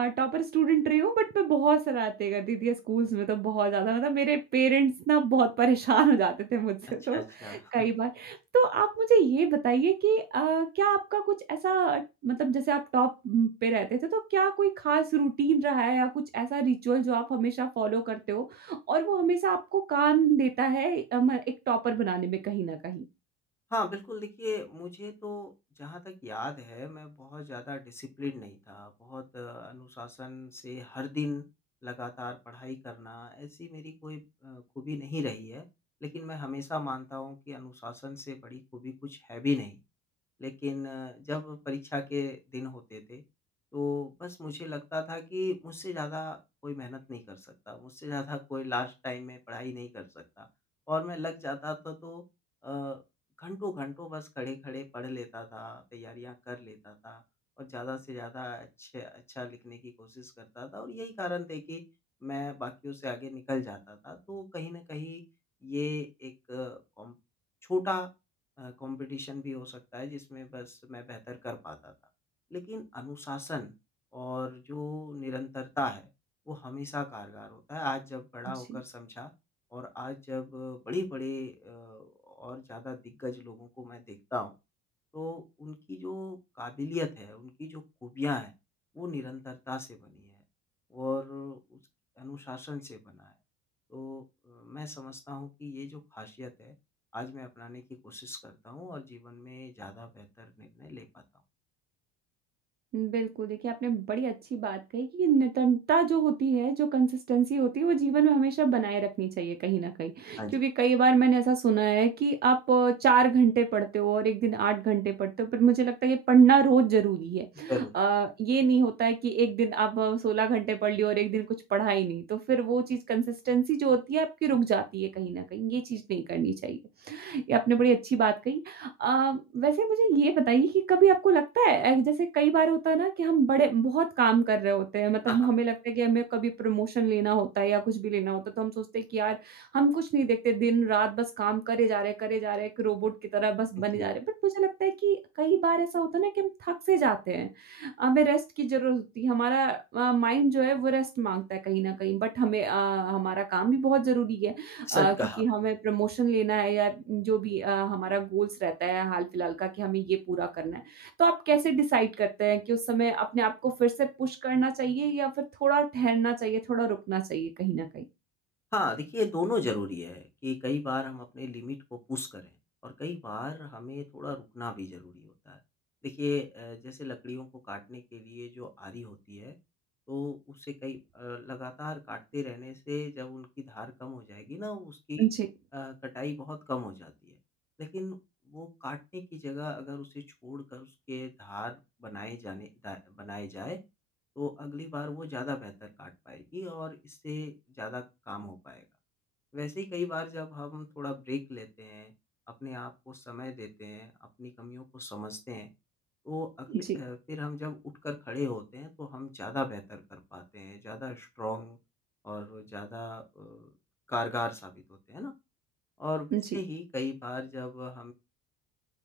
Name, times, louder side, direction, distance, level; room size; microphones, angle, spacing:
voice 1, 0.0-23.0 102.9-126.8 127.0-144.1 144.5-165.3 165.6-168.0 185.2-185.5 216.3-216.4, right 6 dB, 35° right, 0.4 m, -26 dB
voice 2, 7.1-7.7 23.7-25.5 25.8-31.4 31.8-35.6 36.0-39.8 40.4-43.2 43.7-50.5 50.9-52.2 52.6-53.0 53.4-57.2 57.6-61.8 62.2-65.2 65.6-67.2 67.7-68.1 68.6-71.9 72.5-73.7 74.1-76.0 76.5-79.3 79.7-84.5 85.1-88.5 88.9-90.4 90.9-91.8 92.2-93.3 93.9-96.7 97.1-101.2 110.4-110.6 117.7-117.9 135.2-135.5 143.9-144.1 154.9-155.4 168.7-172.5 172.8-175.6 176.0-179.6 180.1-185.3 185.7-187.3 187.8-188.2 188.5-193.8 194.4-198.8 199.5-202.1 202.6-204.1 204.4-205.7 206.2-211.8 212.2-213.7 214.1-215.3 216.0-218.1, left 2 dB, 10° left, 0.6 m, -38 dB
4.4 x 3.6 x 2.2 m
cardioid pair, 140°, 29 cm